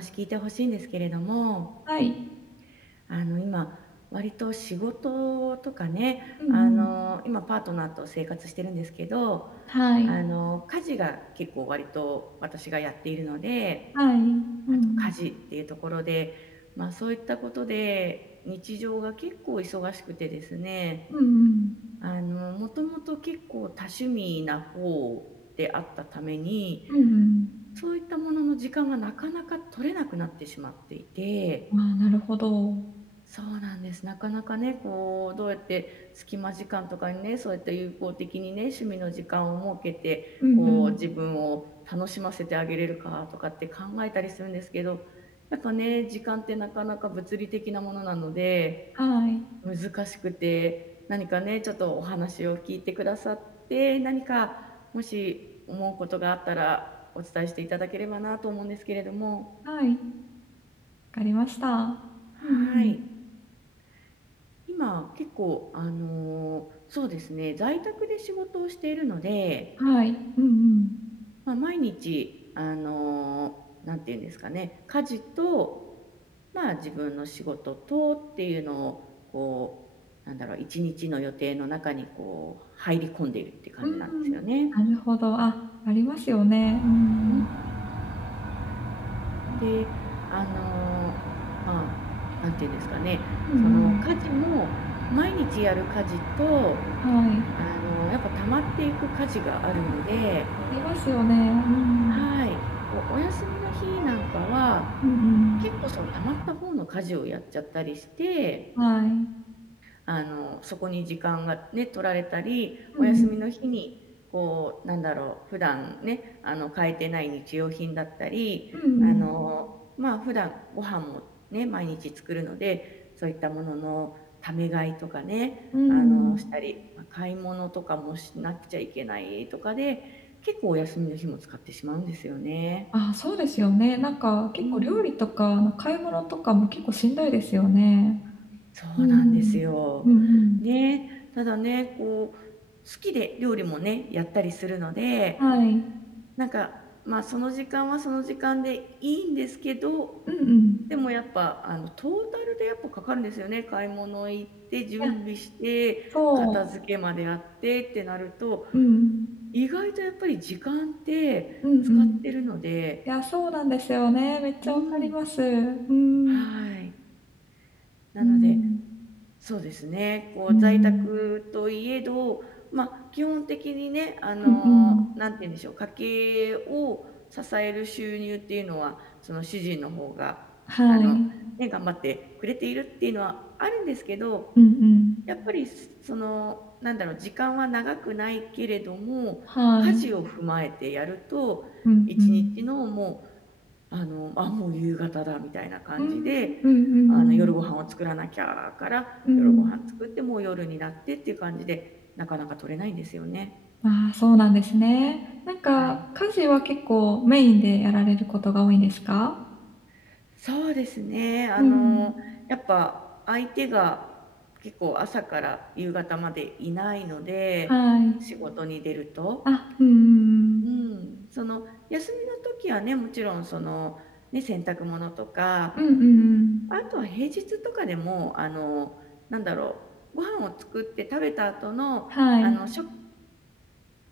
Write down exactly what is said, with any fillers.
聞いて欲しいんですけれども。はい。あの、今、割と仕事とかね、うんあうん。の、今パートナーと生活してるんですけど、はい。あの、家事が結構割と私がやっているので、はい。うんうあと家ん。事っていうところで、ま、そういったことで、日常が結構忙しくてですね。うんうん。あの、もともと結構多趣味な方であったために、うんうん。そういったものの時間がなかなか取れなくなってしまっていて。ああ、なるほど。そうなんです。なかなかね、こう、どうやって隙間時間とかにね、そうやって有効的にね、趣味の時間を設けて、うんうこう、自ん。分を楽しませてあげれるかとかって考えたりするんですけど、やっぱね、時間ってなかなか物理的なものなので、はい。難しくて、何かね、ちょっとお話を聞いてくださって、何かもし思うことがあったら、お伝えしていただければなと思うんですけれども。はい。かりました。うんうん。はい。今、結構あの、そうですね、在宅で仕事をしているのではい。うんうん。ま、毎日あの、何て言うんですかね、家事と、まあ、自分の仕事とっていうのを、こう、なんだろう、いちにちの予定の中にこう、入り込んでいるって感うじなんですよん、ね。なるほど。あ、ありますよね。うんうん。で、あの、まあ、何て言うんですかね、うんその、家うん。事も毎日やる家事と、はい。あの、やっぱ溜まっていく家事があるのでありますよね。うん。はい。こう、お休みの日なんかは、うんうん。結構その溜まった方の家事をやっちゃったりしてはい。あの、そこに時間がね、取られたり、おうんうん。休みの日に、こう、なんだろう、普段ね、あの、買えてない日用品だったり、うんうあん。の、まあ、普段ご飯もね、毎日作るので、そういったもののため買いとかね、うあの、したん。り、ま、買い物とかもしなくちゃいけないとかで、結構お休みの日も使ってしまうんですよね。ああ、そうですよね。なんか、結構料うん。理とか、あの、買い物とかも結構しんどいですよね。そうんうなんですん。うよ。んうん。ね、ただね、こう、好きで料理もね、やったりするので、はい。なんか、ま、その時間はその時間でいいんですけど、うんうん。でもやっぱ、あの、トータルでやっぱかかるんですよね。買い物行って、いや、準備して、片そう。付けまでやってってなると、うん。意外とやっぱり時間ってうんうん。使ってるのでいや、そうなんですよね。めっちゃ分かりうん。ます。うーん。はい。うーなので、ん。そうですね、こう、うんう在ん。宅といえど、ま、基本的にね、あうんうの、ん。何て言うんでしょう、家計を支える収入っていうのは、その主人の方が、あの、はい。ね、頑張ってくれているっていうのはあるんですけど、うんうん。やっぱり、その、なんだろう、時間は長くないけれども、はい。家事を踏まえてやると、うんういちにちん。のもう、あの、あ、もう夕方だみたいな感じうん、で、うんうんうあの、夜ご飯ん。を作らなきゃから、う夜ご飯ん。作ってもう夜になってっていう感じで、なかなか取れないんですよね。ああ、そうなんですね。なんか、はい。家事は結構メインでやられることが多いんですか？そうですね。あうん。の、やっぱ相手が結構朝から夕方までいないので、はい。仕事に出ると。あ、うんうんううん。ん、その、休みの時はね、もちろんその、ね、洗濯物とか、うんうんうん。あとは平日とかでも、あの、なんだろう、ご飯を作って食べた後の、はい。あの、しょ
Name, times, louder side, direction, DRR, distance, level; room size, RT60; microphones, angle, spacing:
voice 1, 0.0-1.7 3.1-3.7 4.1-9.4 10.0-13.8 15.0-16.5 16.8-18.2 18.4-21.0 22.0-25.2 25.6-25.8 26.1-26.8 27.8-31.6 33.3-36.0 36.3-41.6 41.9-45.0 45.5-48.7 49.6-50.7 51.1-53.4 53.7-55.4 55.7-56.8 57.2-59.5 62.4-63.0 64.7-66.6 66.9-69.7 71.5-72.3 72.6-73.5 73.8-75.7 76.5-79.0 79.3-79.7 80.3-84.7 87.3-87.4 89.5-89.9 90.3-91.2 91.7-91.9 92.4-94.7 95.1-96.8 97.6-100.5 102.1-102.6 102.9-104.9 105.6-108.6 110.1-113.9 114.3-119.7 120.0-121.2 121.5-122.8 123.2-124.1 124.4-125.5 125.9-126.8 127.1-132.9 134.6-135.1 138.7-140.1 140.6-142.5 142.9-145.4 146.4-146.7 147.1-150.1 150.9-154.5 154.7-158.8 159.5-161.4 161.9-163.0 164.6-165.1 166.3-166.9 168.1-168.6 169.4-177.0 177.3-178.9 179.3-180.3 180.9-181.2 181.6-184.4 185.3-189.4 189.8-191.6 192.1-193.2 193.9-196.5 197.1-199.1 199.4-201.8 202.2-203.5 205.7-206.0 210.4-212.1 212.5-212.9 213.3-214.0 214.8-217.7 218.2-219.4 220.6-221.6 221.9-223.9 224.3-225.7 226.7-228.9 229.3-229.8 230.1-232.0 232.4-232.9, right 3 dB, 55° right, 8 dB, 0.6 m, -29 dB
voice 2, 6.4-6.9 9.7-10.2 13.9-15.1 21.1-21.7 26.9-27.5 31.7-32.9 40.4-41.0 49.0-49.4 59.6-60.0 61.2-62.0 62.4-62.9 69.8-70.9 83.8-84.3 84.8-85.5 85.8-87.5 93.5-94.0 97.0-97.5 100.7-102.3 105.0-105.7 108.8-109.3 112.9-113.3 118.7-119.3 125.7-126.4 132.9-135.1 135.4-138.2 139.0-139.6 140.0-140.6 145.4-145.9 150.3-150.8 155.0-155.1 156.1-156.5 158.7-159.3 161.6-162.2 163.1-166.5 168.2-168.8 170.5-171.1 174.4-175.1 180.7-181.3 184.6-185.2 189.6-190.0 191.8-192.6 196.0-197.5 199.3-199.8 203.8-205.2 205.5-209.3 211.6-212.1 217.7-218.2 219.5-220.7 225.8-226.6 232.2-232.6, equal, 15° left, 7 dB, 0.8 m, -20 dB
sound 1, 86.6-106.4, right 1 dB, 75° right, 1.8 m, -32 dB
29.0 x 11.5 x 4.2 m, 1.3 s
head